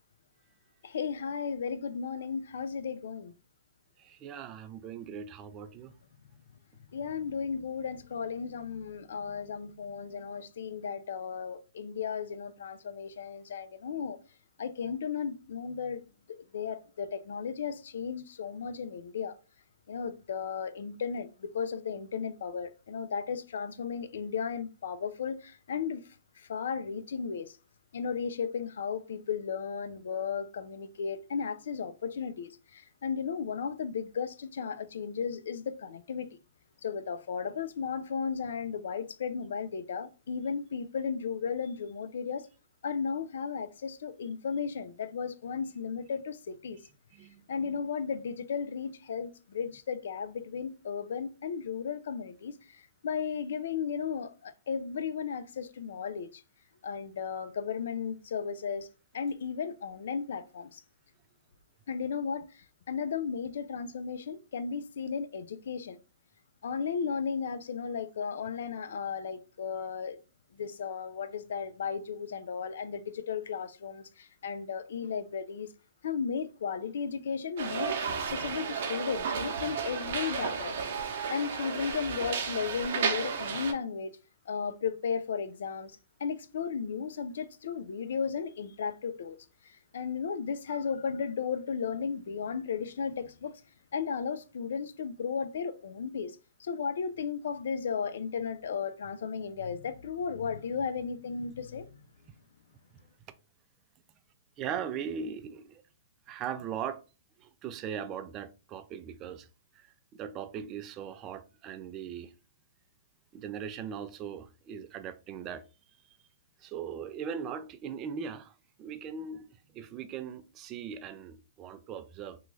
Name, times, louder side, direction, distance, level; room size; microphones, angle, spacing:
voice 1, 0.8-3.3 6.9-14.2 14.6-16.0 16.3-19.4 19.9-26.0 26.4-27.6 27.9-36.3 36.8-42.5 42.8-46.8 47.5-56.4 56.8-58.9 59.1-60.8 61.9-66.0 66.6-70.2 70.5-75.7 76.0-80.8 81.3-84.1 84.5-89.4 89.6-93.5 93.9-96.3 96.6-101.9, left 6 dB, 70° left, 0.4 m, -35 dB
voice 2, 4.0-5.9 47.1-47.7 104.6-105.8 106.3-107.0 107.4-109.5 109.7-112.3 113.3-115.7 116.6-122.4, right 7 dB, 30° right, 0.4 m, -39 dB
sound 1, 77.6-83.7, right 6 dB, 60° right, 0.8 m, -33 dB
3.0 x 2.3 x 3.8 m
hypercardioid pair, 135°, 0 cm